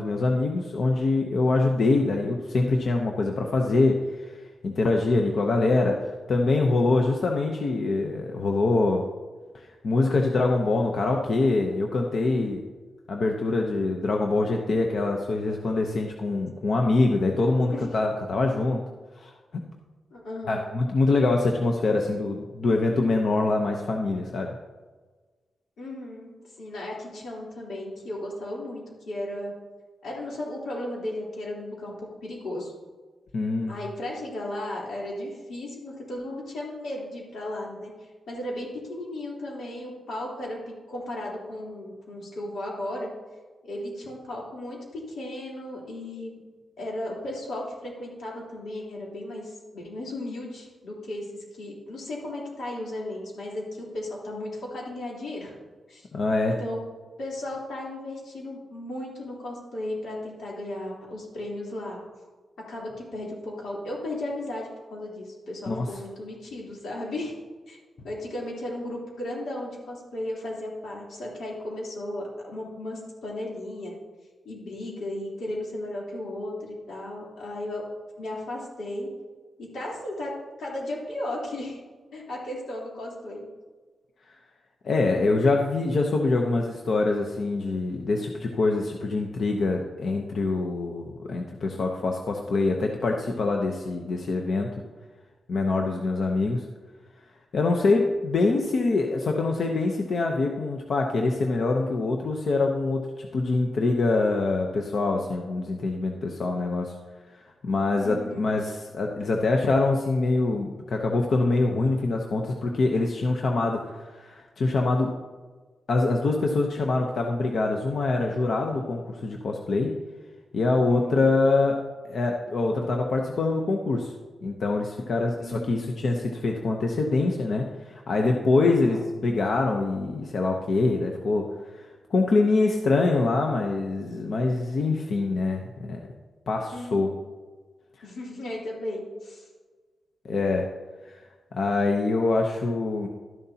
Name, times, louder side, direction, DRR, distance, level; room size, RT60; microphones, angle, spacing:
voice 1, 0.0-4.4 4.6-9.0 9.5-12.6 13.1-18.8 19.2-19.6 20.5-24.5 33.3-33.7 56.1-56.6 65.7-65.9 84.2-84.4 84.8-94.7 95.5-96.6 97.5-106.9 107.3-115.1 115.9-119.9 120.5-124.1 124.4-136.0 136.5-137.1 140.2-140.7 141.0-141.2 141.5-143.1, left 3 dB, 55° left, 2 dB, 0.8 m, -24 dB
voice 2, 20.1-20.5 25.8-29.5 30.0-32.7 33.7-37.9 38.3-40.6 40.9-43.1 43.6-46.4 46.8-55.5 55.9-56.1 56.6-56.8 57.2-62.1 62.7-67.3 67.7-67.8 68.0-73.9 74.5-77.8 78.2-79.1 79.6-80.3 80.6-81.8 82.1-83.5 108.0-108.4 120.9-121.3 125.4-126.4 128.8-129.1 136.7-137.1 138.0-139.5, left 1 dB, 85° left, -4 dB, 3.4 m, -35 dB
12.5 x 11.0 x 2.8 m, 1.4 s
wide cardioid pair, 170°, 0 cm